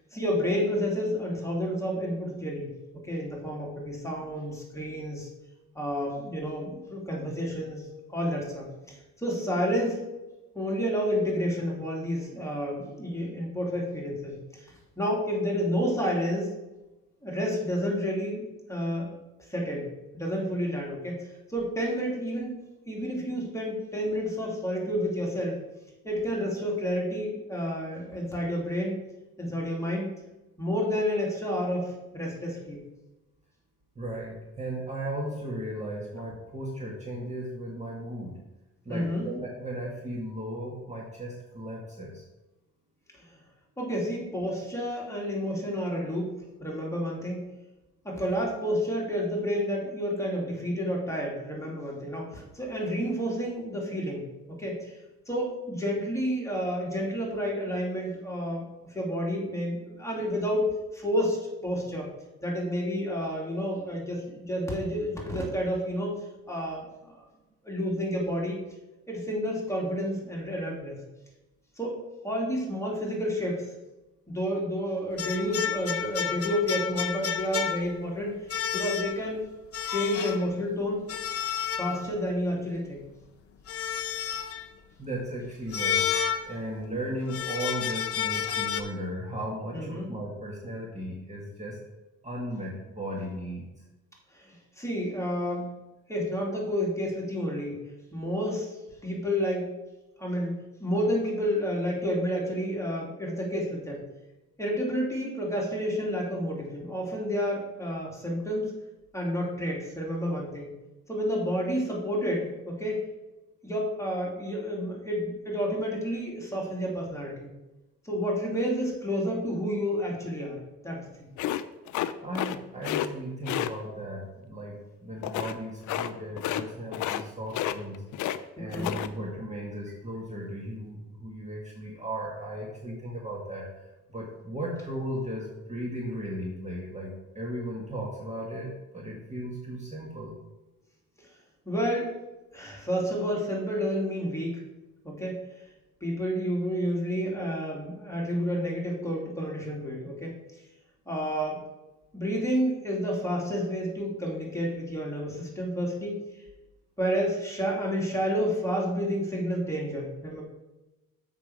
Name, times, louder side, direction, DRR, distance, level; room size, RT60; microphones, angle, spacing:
voice 1, 0.1-5.3 5.7-10.1 10.5-16.5 17.2-19.1 19.5-19.9 20.1-21.2 21.5-22.6 22.9-25.6 26.0-29.0 29.4-30.1 30.6-32.8 38.9-39.3 43.2-43.3 43.8-47.5 48.0-55.0 55.3-58.6 58.9-62.1 62.4-66.2 66.5-67.3 67.6-68.6 69.1-71.0 71.8-73.7 74.3-78.3 78.7-79.4 79.9-81.0 81.7-83.0 89.7-90.1 94.3-95.7 96.1-97.8 98.1-98.8 99.0-99.8 100.2-104.0 104.6-108.7 109.1-110.7 111.1-113.0 113.6-117.5 118.0-120.6 120.8-121.1 128.6-128.9 141.7-142.2 142.5-144.6 145.0-145.4 146.0-150.3 151.1-151.6 152.1-156.2 157.0-160.4, equal, 10° left, -3 dB, 2.8 m, -30 dB
voice 2, 34.0-38.3 38.9-42.2 85.0-86.1 86.5-91.8 92.2-93.8 122.2-128.0 128.6-140.3, right 1 dB, 25° right, -2 dB, 1.9 m, -36 dB
sound 1, 75.2-78.1 78.5-79.3 79.7-80.4 81.1-82.3 83.7-84.7 85.7-86.9 87.3-88.8, left 9 dB, 50° left, 0.9 m, -31 dB
sound 2, 121.4-122.6 122.8-123.1 123.5-123.7 125.2-125.6 125.9-126.1 126.4-126.7 126.9-127.2 127.5-128.4 128.7-129.1, left 12 dB, 75° left, 0.5 m, -30 dB
7.1 x 6.1 x 4.9 m, 1.0 s
cardioid pair, 90°, 30 cm